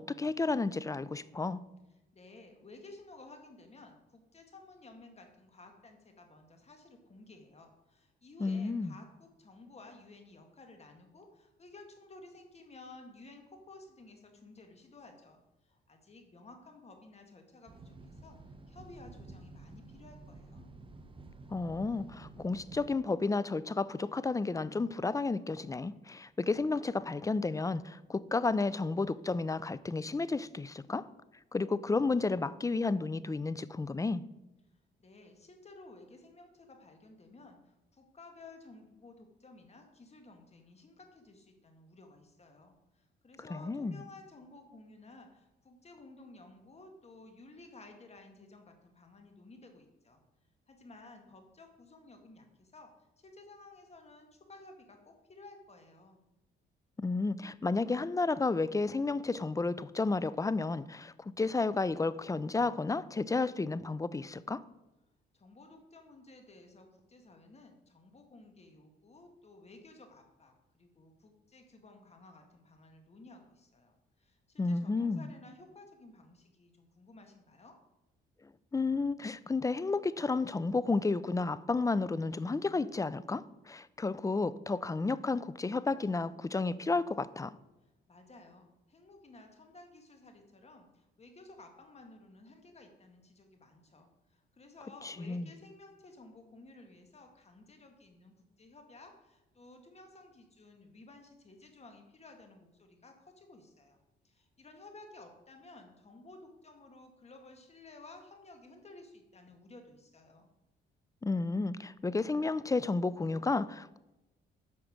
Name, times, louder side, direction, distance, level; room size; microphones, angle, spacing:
voice 1, 0.0-1.6 8.4-8.9 21.5-31.1 31.5-34.2 43.5-44.0 57.0-64.6 74.6-75.3 78.7-87.5 95.0-95.5 111.2-114.0, left 3 dB, 15° left, 0.4 m, -32 dB
voice 2, 2.1-18.4 18.7-20.7 35.0-50.2 50.7-52.9 53.2-56.2 65.3-77.8 88.1-104.0 104.2-110.5, left 2 dB, 30° left, 2.0 m, -55 dB
sound 1, 17.7-23.0, right 3 dB, 25° right, 1.0 m, -51 dB
8.9 x 5.9 x 6.4 m
cardioid pair, 90°, 20 cm